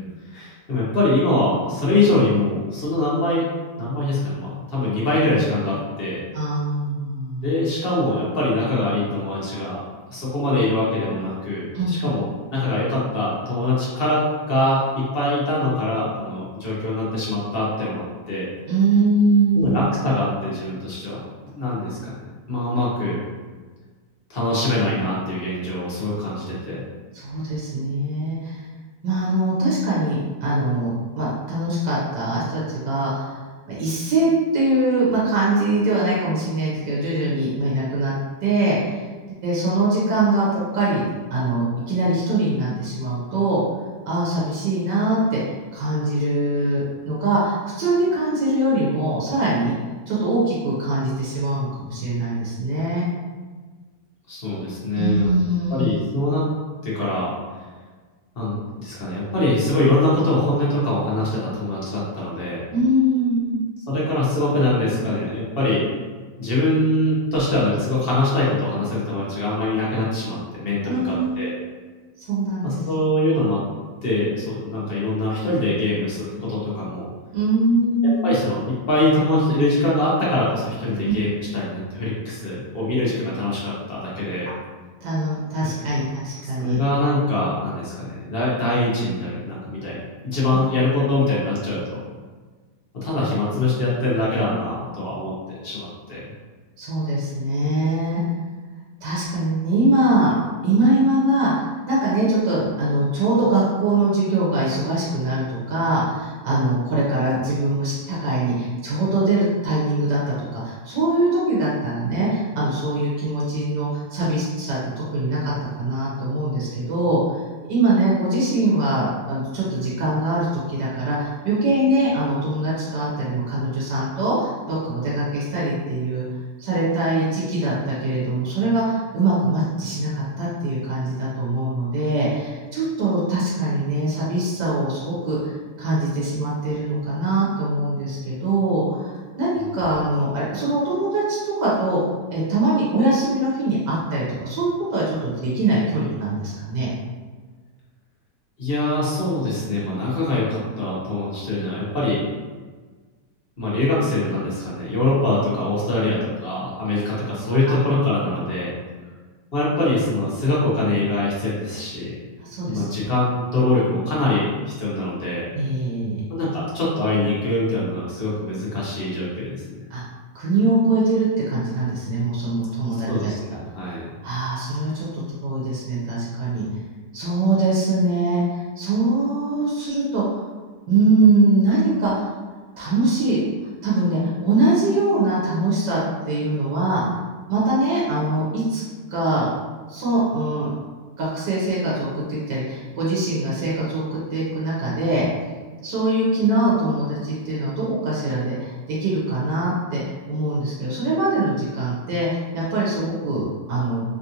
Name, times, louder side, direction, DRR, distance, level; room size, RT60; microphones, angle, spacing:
voice 1, 0.3-3.4 3.8-6.2 7.4-9.8 10.1-18.5 19.5-22.1 22.5-23.2 24.3-26.8 54.3-55.3 55.7-56.4 56.8-57.3 58.3-62.6 63.9-65.8 66.4-71.5 72.6-73.6 74.0-77.1 78.2-84.5 86.4-90.0 90.2-92.0 92.9-96.2 148.6-152.2 153.6-158.7 159.5-162.2 162.7-164.5 164.8-165.4 166.3-169.8 173.1-174.1, left 2 dB, 40° left, -7 dB, 1.0 m, -23 dB
voice 2, 6.3-7.5 11.7-11.9 18.7-19.8 27.1-28.6 29.0-33.4 33.7-34.3 34.5-38.1 38.4-39.0 39.4-41.0 41.3-43.6 44.0-49.7 50.1-53.1 55.0-55.9 62.7-63.6 70.8-71.3 72.2-72.8 77.3-78.2 81.0-81.1 85.0-86.8 96.8-98.2 99.0-100.3 100.6-110.2 110.5-114.8 115.1-115.5 115.8-117.2 117.6-126.2 126.6-135.5 135.8-142.0 142.3-146.9 162.4-162.9 165.5-166.2 169.9-170.0 170.3-173.3 174.2-176.6 177.1-180.4 180.9-182.3 182.8-183.4 183.8-187.0 187.5-188.8 189.1-189.5 189.9-190.7 191.2-195.2 195.8-200.0 200.3-204.0, right 2 dB, 85° right, -7 dB, 1.5 m, -22 dB
3.4 x 2.4 x 2.8 m, 1.4 s
omnidirectional pair, 1.8 m